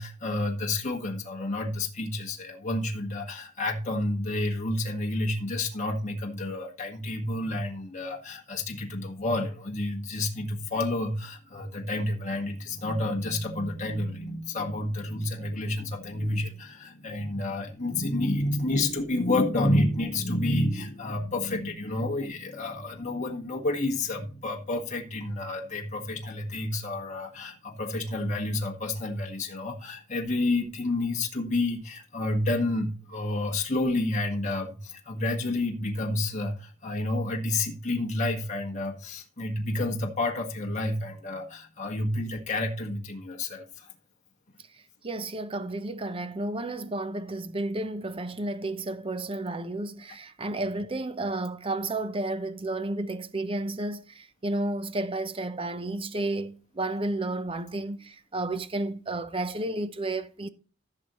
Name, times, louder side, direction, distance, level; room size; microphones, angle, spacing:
voice 1, 0.0-43.9, left 2 dB, 35° left, 1.6 m, -30 dB
voice 2, 45.0-60.5, right 2 dB, 25° right, 0.8 m, -32 dB
15.5 x 6.8 x 3.1 m
head